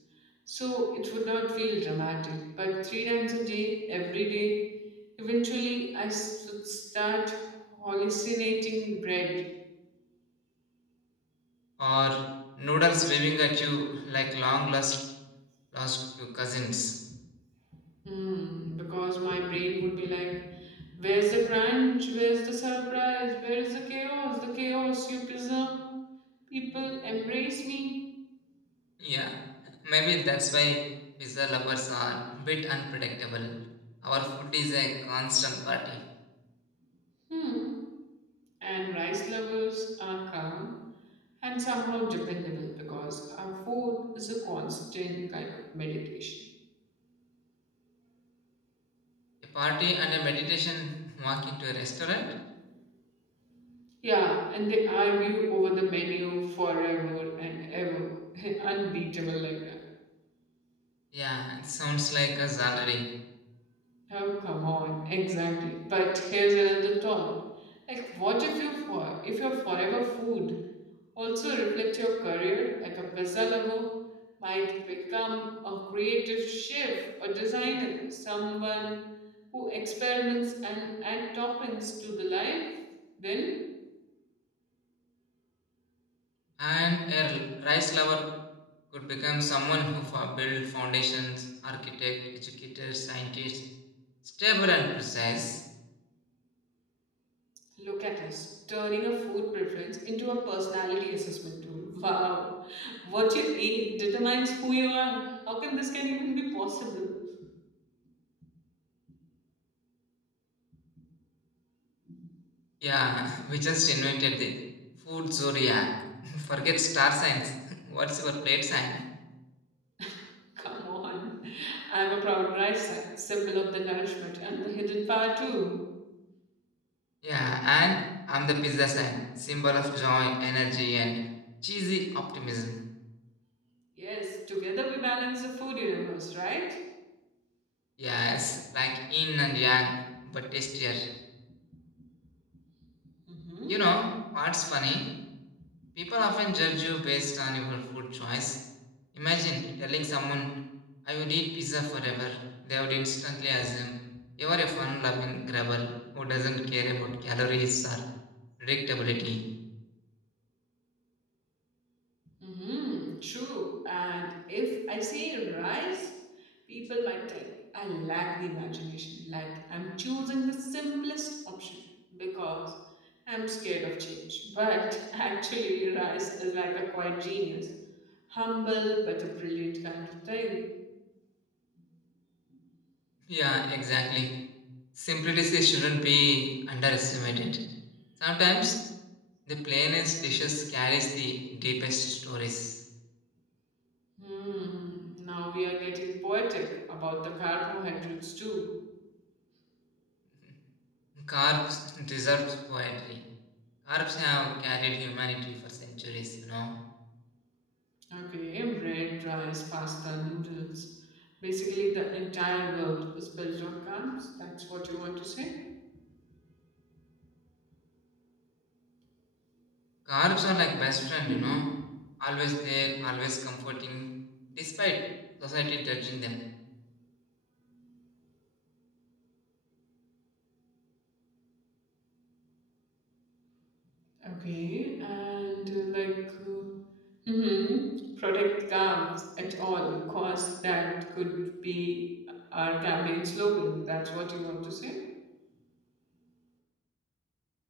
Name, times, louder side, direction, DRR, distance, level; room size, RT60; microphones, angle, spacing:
voice 1, 0.5-4.6 5.2-7.5 7.7-9.4 18.0-25.7 26.5-27.9 37.3-37.8 38.6-40.7 41.4-46.5 53.5-59.8 64.1-67.3 67.6-70.6 71.2-74.0 74.4-79.0 79.5-82.7 83.2-83.6 97.8-107.2 112.1-112.2 120.0-120.2 120.6-125.8 134.0-136.8 143.3-143.8 162.4-166.1 166.7-171.8 172.1-172.7 173.3-177.7 178.3-180.6 194.2-198.7 208.1-210.9 211.4-215.5 221.3-221.6 234.2-236.7 237.3-237.9 238.2-242.0 242.5-245.0, right 2 dB, 35° right, 0 dB, 7.6 m, -32 dB
voice 2, 11.8-12.2 12.6-15.0 15.7-17.0 29.0-29.4 29.8-30.8 31.2-33.5 34.0-36.0 49.4-52.3 61.1-63.1 86.6-88.3 88.9-93.6 94.4-95.6 112.8-114.5 115.0-115.9 116.2-119.0 127.2-131.2 131.6-132.8 138.0-141.1 143.7-144.1 144.3-145.1 146.0-148.6 149.1-150.5 151.1-152.4 152.6-153.9 154.4-158.0 158.6-159.4 183.3-184.3 185.0-187.6 188.2-188.8 189.5-192.8 201.2-203.2 203.9-206.7 220.1-221.6 222.2-224.1 224.6-225.0 225.4-226.4, left 3 dB, 70° left, 5 dB, 4.7 m, -29 dB
27.5 x 25.0 x 4.7 m, 0.99 s
head